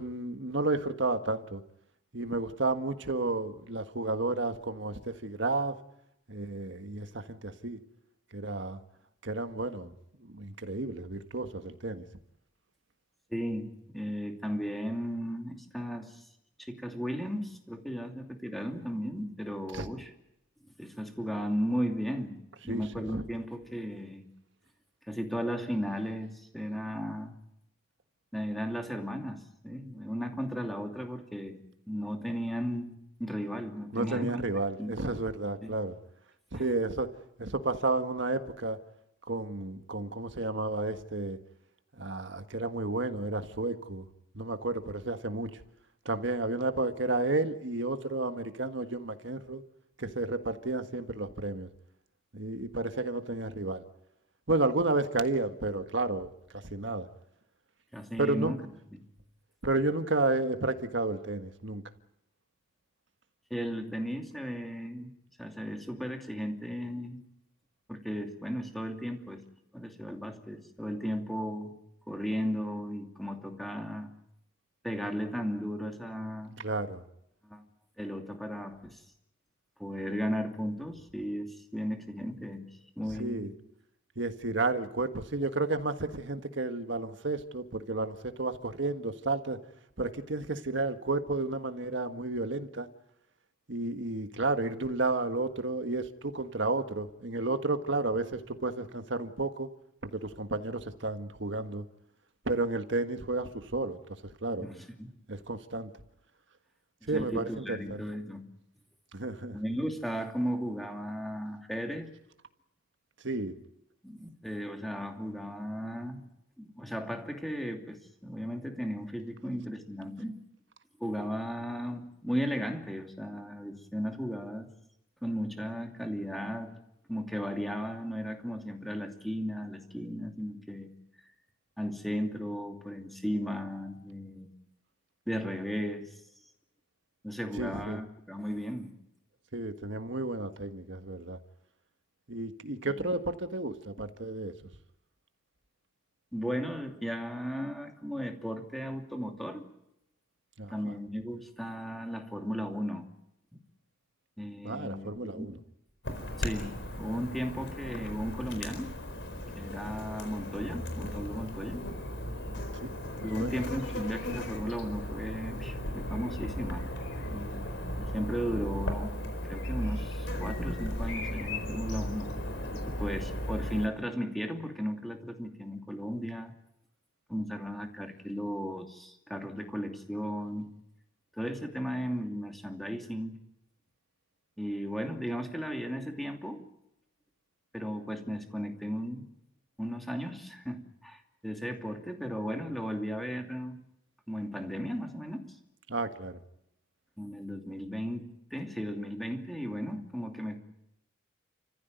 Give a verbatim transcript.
no lo disfrutaba tanto. Y me gustaban mucho las jugadoras como Steffi Graf eh, y esta gente así, que, era, que eran, bueno, increíbles, virtuosas del tenis. Sí, eh, también estas chicas Williams, creo que ya se retiraron también, pero uy, esas jugaban muy bien. Sí, Yo me acuerdo sí, un sí. tiempo que casi todas las finales era, eran las hermanas, ¿sí? Una contra la otra porque no tenían rival. No No tenían tenían rival, competencia. eso es verdad, Sí, claro. Sí, eso, eso pasaba en una época con, con ¿cómo se llamaba este? Ah, que era muy bueno, era sueco, no me acuerdo, pero ese hace mucho. También había una época que era él y otro americano, John McEnroe, que se repartían siempre los premios y, y parecía que no tenían rival. Bueno, alguna vez caían, pero claro, casi nada. Pero casi nunca, nunca. pero yo nunca he practicado el tenis, nunca. Sí, el tenis se ve, o sea, se ve súper exigente porque es, bueno, es todo el tiempo, es parecido al básquet, es todo el tiempo corriendo y como toca pegarle tan duro a esa Claro. pelota para pues, poder ganar puntos, sí es bien exigente, es muy... Sí, y estirar el cuerpo. Sí, yo creo que es más exigente que el baloncesto, porque el baloncesto vas corriendo, saltas, pero aquí tienes que estirar el cuerpo de una manera muy violenta y, y, claro, ir de un lado al otro y es tú contra otro. En el otro, claro, a veces tú puedes descansar un poco porque tus compañeros están jugando, pero en el tenis juegas tú solo, entonces, claro, Sí, es constante. Sí, es el me parece titular y todo interesante. eso. A mí me gustaba cómo jugaba Federer, Sí, eh, o sea, jugaba, o sea, aparte que pues obviamente tenía un físico impresionante, jugaba muy elegante, o sea, hacía unas jugadas con mucha calidad, como que variaba, no era como siempre a la esquina, a la esquina, sino que al centro, por encima, de, de revés, no sé, sí, sí, jugaba, jugaba muy bien. sí, tenía muy buena técnica, es verdad. ¿Y, y qué otro deporte te gusta aparte de esos? Bueno, ya como deporte automotor, Ajá. también me gusta la Fórmula Uno. Ah, la Eh, Fórmula Uno. sí, hubo un tiempo que hubo un colombiano, que era Montoya, Juan Pablo Montoya. Sí, me Hubo un suena. tiempo en Colombia que la Fórmula Uno fue, fue famosísima. Y, y siempre duró, creo que unos cuatro o cinco años en la Fórmula Uno. Y pues por fin la transmitieron, porque nunca la transmitían en Colombia. Comenzaron a sacar que los carros de colección, todo ese tema de merchandising. Y bueno, digamos que la vi en ese tiempo, pero pues me desconecté un- unos años de ese deporte, pero bueno, lo volví a ver eh, como en pandemia más o menos, Ah, claro. en el dos mil veinte, sí, dos mil veinte, y bueno, como que me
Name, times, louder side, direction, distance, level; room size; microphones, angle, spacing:
voice 1, 0.0-1.6 2.1-5.8 6.3-7.8 8.3-8.8 9.2-9.9 10.2-12.1 19.7-19.9 22.7-23.2 33.9-35.9 36.5-37.1 37.4-38.8 39.3-41.4 41.9-44.0 44.3-45.6 46.0-49.6 50.0-51.7 52.3-53.8 54.5-57.1 58.2-58.5 59.6-61.8 76.6-77.0 83.2-83.5 84.1-89.6 90.0-92.9 93.7-99.7 100.0-101.8 102.4-104.0 104.4-104.7 105.3-105.9 107.1-108.0 109.1-109.6 113.2-113.6 137.6-138.0 139.5-141.4 142.3-144.5 150.6-150.9 154.6-155.6 162.8-162.9 163.2-163.6 195.9-196.4, right 2 dB, 65° right, 1.6 m, -32 dB
voice 2, 13.3-16.2 16.6-20.1 20.8-24.3 25.1-27.4 28.3-32.9 33.2-34.4 34.8-34.9 35.6-35.7 36.5-36.6 57.9-58.6 58.9-59.0 63.5-65.1 65.4-67.2 67.9-69.4 69.7-71.8 72.1-74.1 74.8-76.6 77.4-77.6 78.0-79.0 79.8-83.5 104.6-105.1 107.1-108.4 109.5-112.1 114.0-116.3 116.6-118.0 118.2-120.4 121.0-124.7 125.2-126.8 127.1-130.9 131.8-134.5 135.3-136.2 137.2-138.9 142.9-143.1 146.3-149.6 150.7-153.1 153.5-153.6 154.4-155.6 156.4-158.9 159.5-161.8 163.2-166.9 167.2-169.1 169.5-172.4 172.9-176.5 177.3-180.7 181.3-183.4 184.6-186.6 187.7-189.3 189.8-193.8 194.3-195.6 197.2-200.6, equal, ahead, 2.7 m, -35 dB
Chirp tweet / Buzz, 156.0-173.9, left 1 dB, 65° left, 4.3 m, -36 dB
30.0 x 15.0 x 9.4 m
head